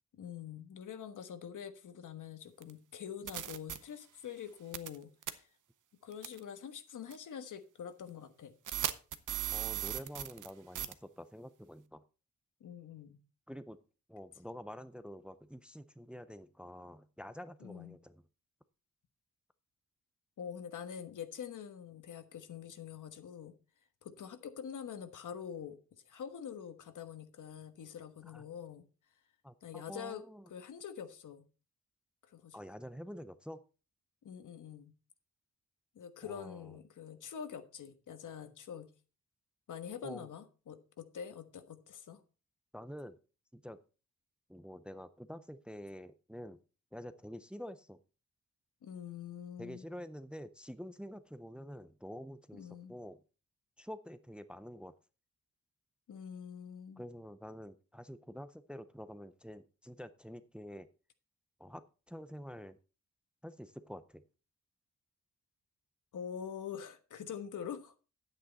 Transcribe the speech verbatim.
음 노래방 가서 노래 부르고 나면은 쪼끔 개운하고 스트레스 풀리고 그런 식으로 한 삼십 분, 한 시간씩 돌았던 것 같아. 어 노래방은 나도 많이 갔었다 생각해 보니까. 음음. 그리고 어 그치. 너가 말한 대로 막 입시 준비해야 되니까 야자 같은 거 많이 음. 했잖아. 어 근데 나는 예체능 대학교 준비 중이어 가지고 보통 학교 끝나면은 바로 이제 학원으로 가다 보니까 아. 미술학원으로 아 나 학원. 야작을 한 적이 없어. 그래 아 가지고 야자를 해본 적이 없어? 음음음. 그래서 와. 그런 그 추억이 없지, 야자 추억이. 많이 해 봤나 어 봐. 어 어때? 어떠 어땠어? 나는 진짜 뭐 내가 고등학생 때는 야자 되게 싫어했어. 되게 음. 싫어했는데 지금 생각해 보면은 너무 음. 재밌었고 추억들이 되게 많은 것 같아. 음. 그래서 나는 다시 고등학생 때로 돌아가면 제, 진짜 재밌게 어, 학창 생활 할 수 있을 것 같아. 어 그 정도로?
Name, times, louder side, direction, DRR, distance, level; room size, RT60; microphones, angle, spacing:
voice 1, 0.1-5.5 6.0-8.5 12.6-13.2 17.6-18.0 20.4-23.5 24.0-25.8 26.0-28.9 29.6-30.2 30.5-31.5 32.3-32.6 34.2-34.9 35.9-38.9 39.7-42.2 48.8-49.9 52.5-52.9 56.1-57.0 66.1-67.9, left 8 dB, 90° left, 9 dB, 1.3 m, -45 dB
sound 1, 2.6-2.7 3.3-3.8 4.7-5.0 5.2-5.3 6.2-6.4 7.1-7.2 8.7-10.5 10.7-10.9, right 11 dB, 85° right, 0.8 m, -36 dB
voice 2, 9.5-12.0 13.5-13.8 14.1-18.2 28.3-28.5 29.4-30.5 32.5-33.6 36.2-36.8 40.0-40.3 42.7-43.2 43.5-43.8 44.5-46.6 46.9-48.0 49.6-53.2 53.8-54.9 57.0-60.9 61.6-62.8 63.4-64.2, equal, 5° right, 12 dB, 0.5 m, -47 dB
10.5 x 8.8 x 4.0 m, 0.35 s
wide cardioid pair, 165°, 30 cm